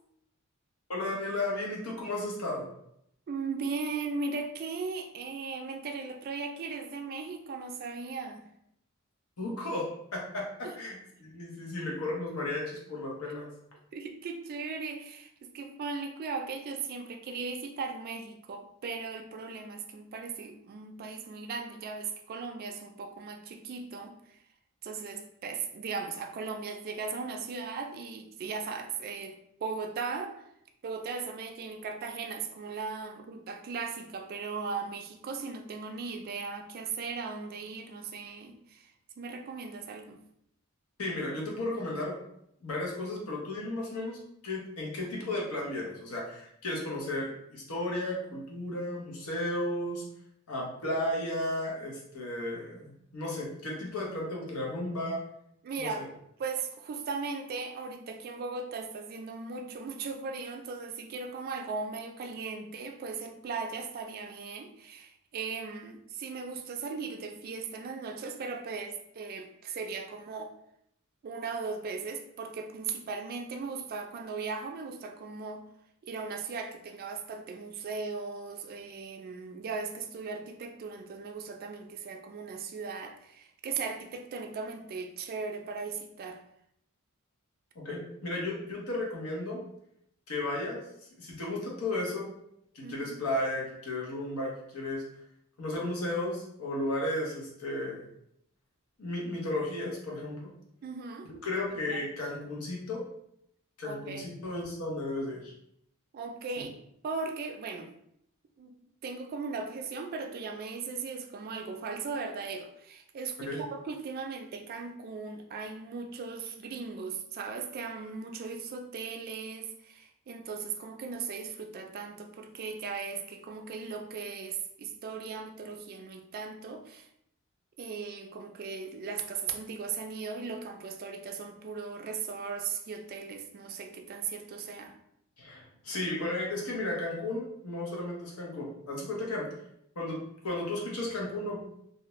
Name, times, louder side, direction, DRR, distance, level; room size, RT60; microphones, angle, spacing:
voice 1, 0.9-2.7 9.4-13.5 41.0-42.2 42.6-50.0 50.5-55.2 55.8-56.0 87.7-89.6 90.3-90.8 91.1-92.3 92.7-95.0 95.6-98.0 99.0-100.5 101.4-103.0 103.8-105.5 113.4-113.6 135.4-139.5 140.0-141.6, left 1 dB, 80° left, -2 dB, 0.8 m, -34 dB
voice 2, 3.3-8.4 10.6-10.8 13.9-24.4 24.8-30.4 30.8-38.9 39.2-40.2 55.6-56.1 56.4-70.5 71.2-75.6 76.0-86.4 92.8-93.1 100.8-101.3 101.7-102.0 103.8-104.2 106.1-106.8 107.0-107.9 108.6-108.7 109.0-127.1 127.8-135.0, right 4 dB, 45° right, 5 dB, 0.3 m, -38 dB
2.5 x 2.1 x 2.9 m, 0.75 s
head